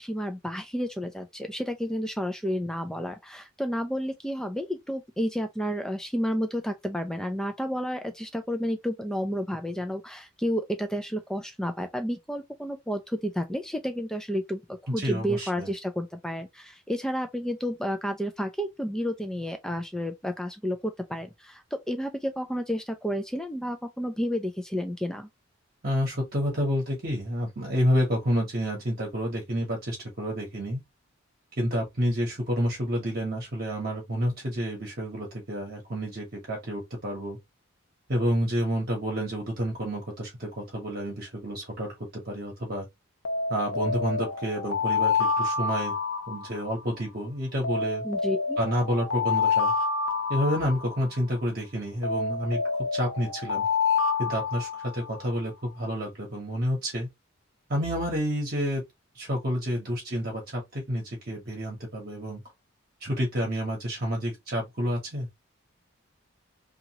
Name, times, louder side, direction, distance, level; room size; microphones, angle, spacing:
voice 1, 0.0-21.6 21.9-25.3 48.0-48.6, equal, 5° left, 0.4 m, -31 dB
voice 2, 14.9-15.7 25.8-30.8 31.6-37.4 38.1-42.9 43.5-46.0 46.3-48.0 48.6-49.7 50.3-52.6 52.9-53.7 54.2-57.1 57.7-58.8 59.1-62.4 63.0-65.3, equal, 45° right, 1.0 m, -29 dB
Alarm, 43.2-47.0 47.6-51.3 52.0-55.2, left 4 dB, 85° left, 0.6 m, -28 dB
2.9 x 2.5 x 2.8 m
head